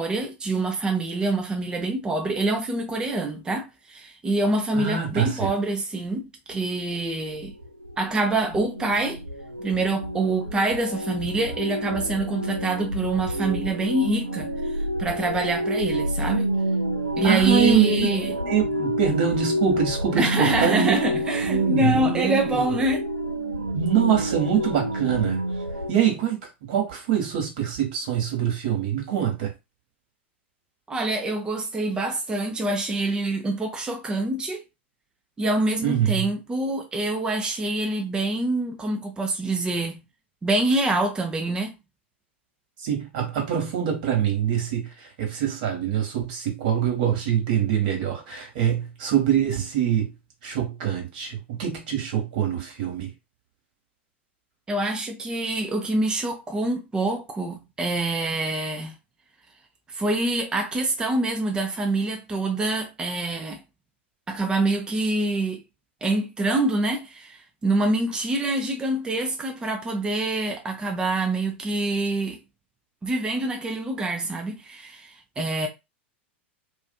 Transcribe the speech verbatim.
de uma família, uma família bem pobre. Ele é um filme coreano, tá? E é uma família Ah, tá bem certo. pobre, assim, que acaba o pai, primeiro o pai dessa família, ele acaba sendo contratado por uma família bem rica pra trabalhar pra ele, sabe? E Ah, eu, eu aí. lembro. Perdão, desculpa, desculpa te cortar. Eu lembro desse Não, filme. ele é bom, né? Nossa, muito bacana. E aí, qual, qual que foi suas percepções sobre o filme? Me conta. Olha, eu gostei bastante, eu achei ele um pouco chocante. E ao mesmo Uhum. tempo, eu achei ele bem, como que eu posso dizer? Bem real também, né? Sim, a- aprofunda para mim nesse. É, você sabe, né? Eu sou psicólogo, eu gosto de entender melhor. É, sobre esse chocante. O que que te chocou no filme? Eu acho que o que me chocou um pouco é... foi a questão mesmo da família toda é, acabar meio que entrando, né, numa mentira gigantesca para poder acabar meio que vivendo naquele lugar, sabe?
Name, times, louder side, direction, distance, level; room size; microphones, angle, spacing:
voice 1, 0.0-7.5 8.0-9.2 9.6-14.5 15.0-16.5 17.2-18.3 20.2-23.1 30.9-34.6 35.4-40.0 40.4-41.7 54.7-59.0 59.9-63.6 64.3-65.6 66.0-72.4 73.0-75.1 75.4-75.7, right 2 dB, 15° right, 0.5 m, -25 dB
voice 2, 4.7-5.5 17.2-18.1 18.5-22.5 23.7-25.4 25.9-29.5 35.8-36.3 42.8-50.1 50.4-53.1, right 9 dB, 50° right, 1.0 m, -24 dB
sound 1, 6.5-25.9, equal, 85° right, 0.5 m, -28 dB
2.5 x 2.5 x 2.3 m
figure-of-eight pair, 90°, 7 cm